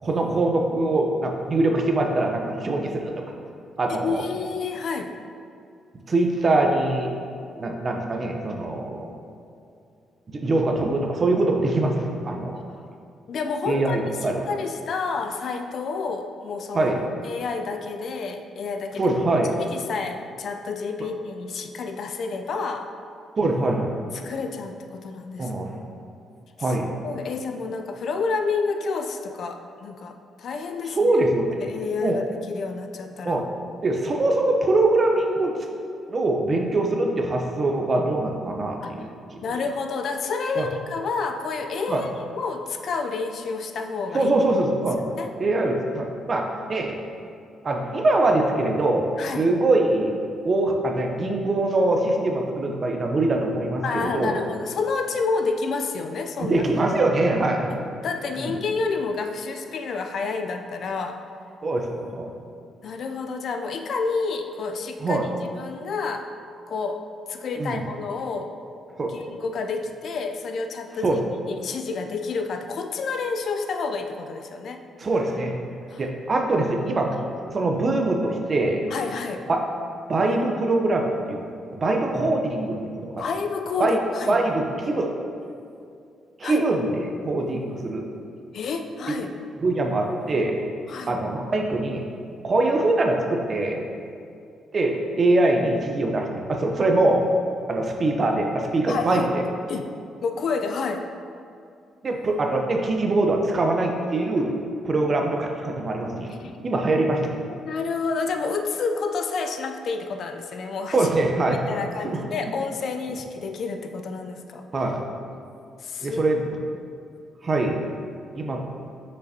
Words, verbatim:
この項目をなんか入力してもらったらなんか表示するとか、あの、えーはい、ツイッターにな、なんですかね、その情報が飛ぶとか、そういうこともできます。あのでも本当にしっかりしたサイトをもうその エーアイ だけで、エーアイ だけで記事さえチャット ジーピーティー にしっかり出せれば作れちゃうってことなんですか。はい。え、じゃあもうなんかプログラミング教室とかなんか大変ですね。そうですよね。エーアイ ができるようになっちゃったら。で、そもそもプログラミングを勉強するっていう発想がどうなのかなっていう。なるほど。だからそれよりかはこういう エーアイ を使う練習をした方がいい。そうそうそうそう。エーアイ を使う。まあね、あの今はですけれど、すごい大あの銀行のシステムを作るとかいうのは無理だと思いますけど。ああ、なるほど。そのうちもうできますよね。そんなできますよね。はい。だって人間よりも学習スピードが速いんだったら。そうです。なるほど。じゃあもういかにこうしっかり自分がこう作りたいものを言語化できて、それをチャット ジーピーティー に指示ができるかって、こっちの練習をした方がいいってことですよね。そうですね。で、あとですね、今そのブームとして、はいはい、バイブプログラムっていう、バイブコーディングっていうのが、バイブコーディング、バイブ気分、気分でコーディングする分野もあって、あのマイクにこういうふうなのを作って、で エーアイ に指示を出して、あ そ, それもあのスピーカーで、スピーカーのマイクで、の声で、はい。で、あのでキーボードは使わないっていうプログラムの書き方もありますし、今流行りました。なるほど。じゃあもう打つことさえしなくていいってことなんですね。もう走るみたいな感じで音声認識できるってことなんですか。はい。で、それ、はい。今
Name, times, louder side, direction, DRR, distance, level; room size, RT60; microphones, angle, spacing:
voice 1, 0.0-3.1 3.8-4.2 6.1-7.1 7.6-9.1 10.3-12.6 13.7-14.5 16.7-17.0 19.0-19.6 23.4-23.9 25.4-25.8 26.6-26.9 30.9-31.5 32.0-32.2 33.2-33.5 33.8-35.5 36.1-39.1 39.3-39.4 40.6-40.7 41.9-42.0 44.1-45.0 45.4-47.0 47.6-49.1 49.3-50.2 50.4-54.4 56.4-57.7 58.4-58.6 61.6-62.3 65.0-65.3 67.6-67.8 69.0-69.1 71.0-71.2 75.0-75.5 76.0-77.1 77.5-78.9 79.5-79.6 80.1-81.4 81.7-83.2 83.8-84.0 84.3-85.1 86.4-88.1 89.1-89.2 89.6-90.6 91.1-92.0 92.4-93.8 94.7-97.2 97.7-99.4 102.0-104.6 104.8-106.4 106.6-107.3 110.9-112.2 114.7-115.0 116.0-116.4 117.4-117.8 118.4-118.6, right 2 dB, 40° right, 2 dB, 0.7 m, -23 dB
voice 2, 4.0-5.1 13.3-16.9 17.2-19.0 19.7-22.9 24.1-25.5 27.0-31.2 31.6-33.4 38.8-38.9 39.4-44.3 45.2-45.3 49.2-49.5 53.8-56.6 58.0-61.2 62.8-65.2 65.5-66.3 66.7-68.5 69.1-71.2 71.5-74.8 75.9-76.0 78.9-79.4 83.2-84.4 86.4-86.6 88.5-89.3 90.9-91.2 98.9-99.3 99.7-99.9 100.2-101.0 106.3-107.1 107.5-111.1 111.5-114.6 115.8-116.2, left 4 dB, 60° left, 5 dB, 0.4 m, -29 dB
6.5 x 5.3 x 2.8 m, 2.4 s
cardioid pair, 90°, 0 cm